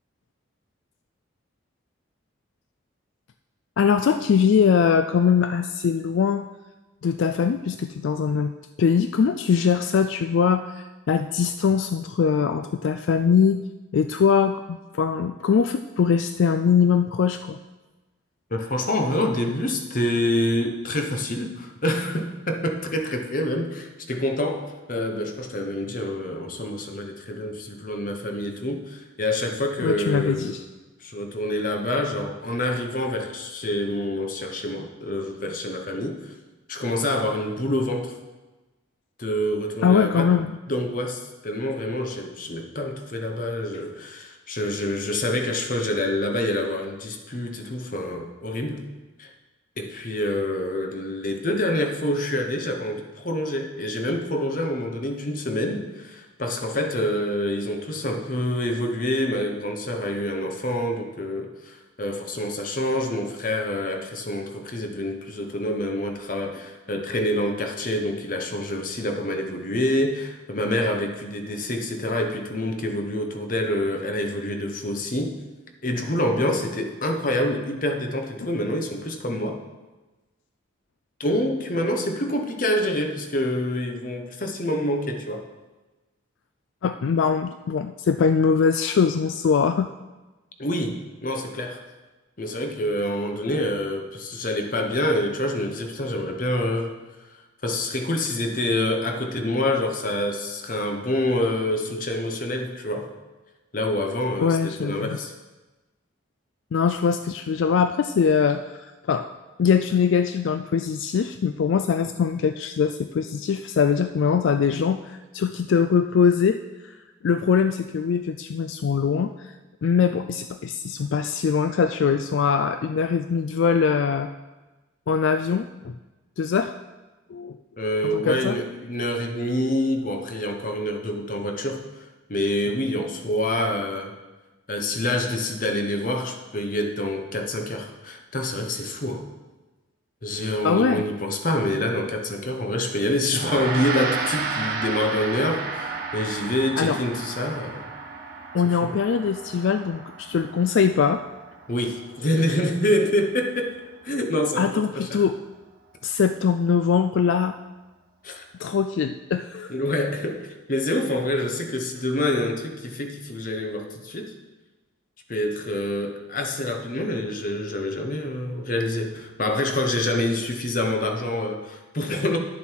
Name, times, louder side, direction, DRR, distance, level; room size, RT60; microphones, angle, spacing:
voice 1, 3.8-6.4 7.0-8.5 8.8-13.6 13.9-17.6 29.8-30.6 39.8-40.5 78.4-78.5 86.8-89.9 104.4-105.2 106.7-109.3 109.6-116.6 116.8-116.9 117.2-119.5 119.8-124.3 125.1-125.9 126.4-126.8 127.3-127.6 128.0-128.6 140.6-141.0 146.7-147.0 148.5-151.2 154.6-155.3 156.0-157.5 158.6-159.7, left 6 dB, 70° left, 9 dB, 0.3 m, -22 dB
voice 2, 18.5-30.7 31.0-36.3 36.7-38.1 39.2-40.3 40.7-48.8 49.2-49.3 49.8-75.3 75.8-79.6 81.2-85.4 90.6-91.8 92.4-97.0 97.6-103.1 103.7-105.3 127.8-132.0 132.3-134.2 134.7-139.3 140.2-147.8 148.6-148.9 151.7-153.8 154.0-155.2 158.2-158.4 159.7-164.3 165.3-172.4, left 1 dB, 45° left, 4 dB, 1.0 m, -26 dB
Gong, 143.3-153.0, right 4 dB, 45° right, 1.3 m, -33 dB
11.0 x 7.1 x 4.6 m, 1.1 s
head